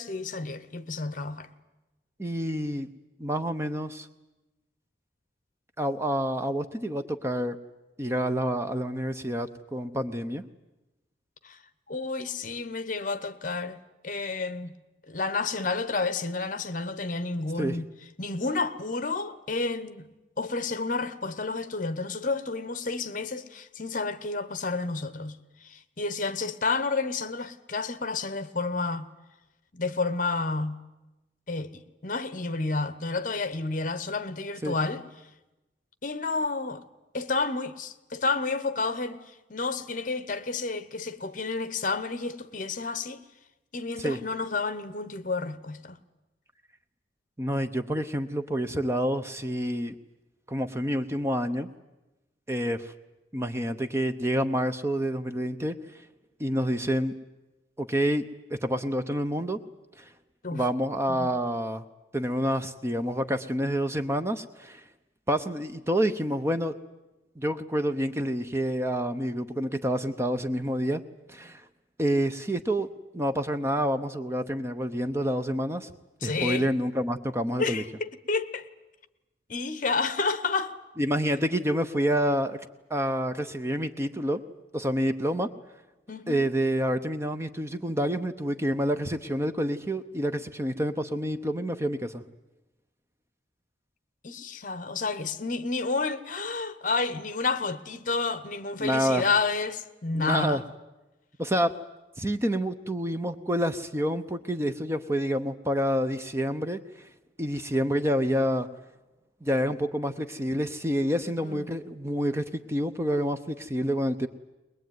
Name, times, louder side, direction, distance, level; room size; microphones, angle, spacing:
voice 1, 0.0-1.5 11.4-11.6 11.9-14.7 15.1-17.9 18.2-29.1 29.7-30.8 31.5-35.0 36.0-36.8 37.1-43.2 43.7-46.0 60.4-60.6 61.1-61.3 76.2-76.7 77.6-78.7 79.5-80.7 86.1-86.4 94.2-100.6 111.2-111.7, left 3 dB, 45° left, 1.1 m, -30 dB
voice 2, 2.2-2.9 3.2-4.1 5.8-7.6 8.0-10.4 17.6-17.8 34.6-34.7 44.0-44.2 47.4-49.9 50.5-51.7 52.5-52.9 53.3-55.8 56.4-57.1 57.8-59.6 60.0-60.1 60.5-61.8 62.1-64.8 65.3-66.8 67.4-71.0 71.3-71.6 72.0-75.9 76.2-77.8 81.0-82.6 82.9-84.4 84.7-85.5 86.3-92.2 98.8-99.2 100.1-100.6 101.4-101.7 102.2-106.8 107.4-108.7 109.4-114.3, equal, 15° right, 0.8 m, -28 dB
21.5 x 21.5 x 9.4 m
head